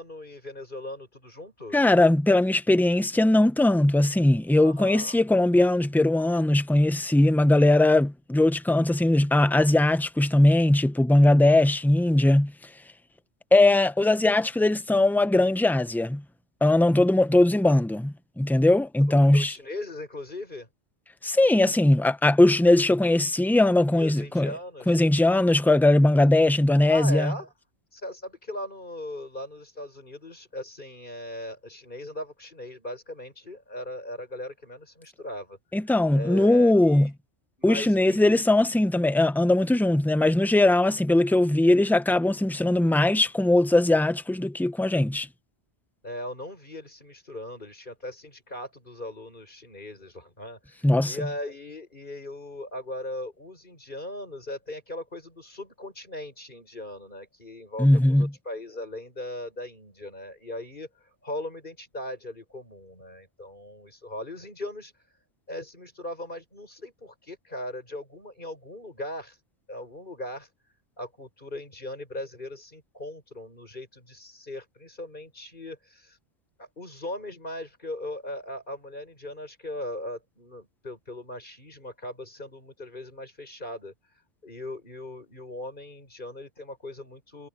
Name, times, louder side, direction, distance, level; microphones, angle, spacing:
voice 1, 0.0-1.8 4.6-5.2 19.3-20.7 23.9-25.0 26.9-27.5 27.9-35.6 36.1-37.1 37.6-38.2 46.0-64.9 65.5-69.4 69.7-70.5 71.0-76.2 76.6-83.9 84.4-87.5, left 1 dB, 45° left, 7.2 m, -38 dB
voice 2, 1.7-12.5 13.5-16.2 16.6-19.5 21.2-24.5 24.9-27.3 35.7-37.1 37.6-45.3 50.8-51.2 57.8-58.3, left 1 dB, ahead, 0.6 m, -20 dB
omnidirectional pair, 1.2 m